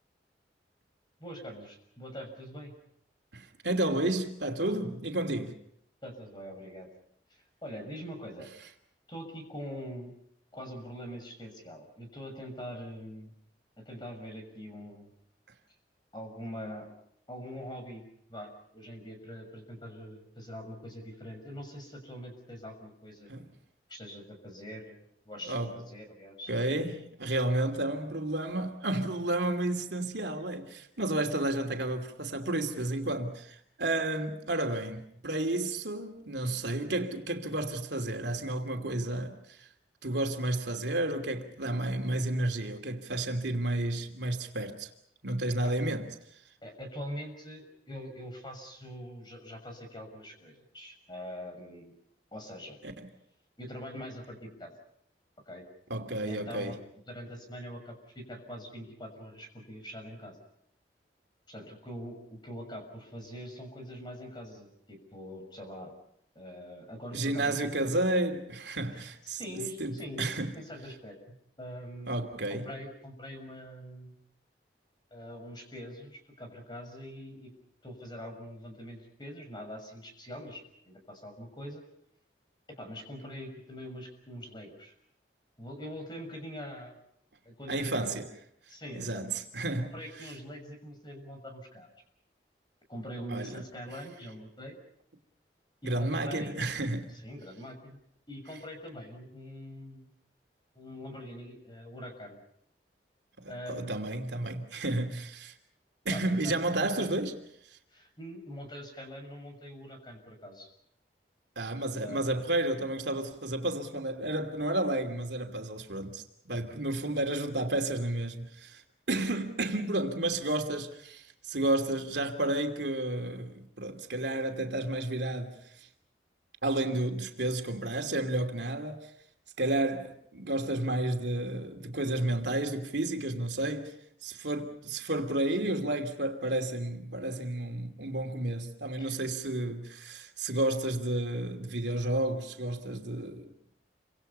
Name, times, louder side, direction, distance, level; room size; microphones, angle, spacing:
voice 1, 1.2-2.7 6.0-6.9 7.3-8.5 9.1-10.1 10.5-13.3 13.8-15.1 16.1-16.9 17.3-18.0 18.3-23.3 23.9-26.5 45.6-45.7 46.6-51.9 52.3-52.8 53.6-54.7 55.4-55.6 56.2-56.7 57.1-60.4 61.5-65.9 66.3-67.5 67.8-67.9 68.9-74.2 75.1-77.5 77.8-81.8 82.7-84.9 85.6-87.0 87.4-88.2 88.7-89.3 89.8-91.9 92.9-94.8 95.8-96.6 97.1-98.0 98.3-100.1 100.7-102.4 103.5-104.1 106.1-107.1 107.9-110.7 112.0-112.3 139.0-139.1, equal, 25° left, 6.5 m, -43 dB
voice 2, 3.3-5.6 23.3-23.5 25.5-25.7 26.5-39.7 40.0-44.9 45.2-46.1 52.8-53.1 55.9-56.8 67.1-69.4 69.8-70.5 72.1-72.7 87.7-88.3 88.9-89.9 93.3-93.6 95.8-97.1 103.4-105.5 106.0-107.4 111.6-118.8 119.1-125.6 126.6-129.1 129.6-133.9 134.2-143.5, right 1 dB, 75° right, 2.8 m, -31 dB
29.0 x 25.5 x 5.6 m
head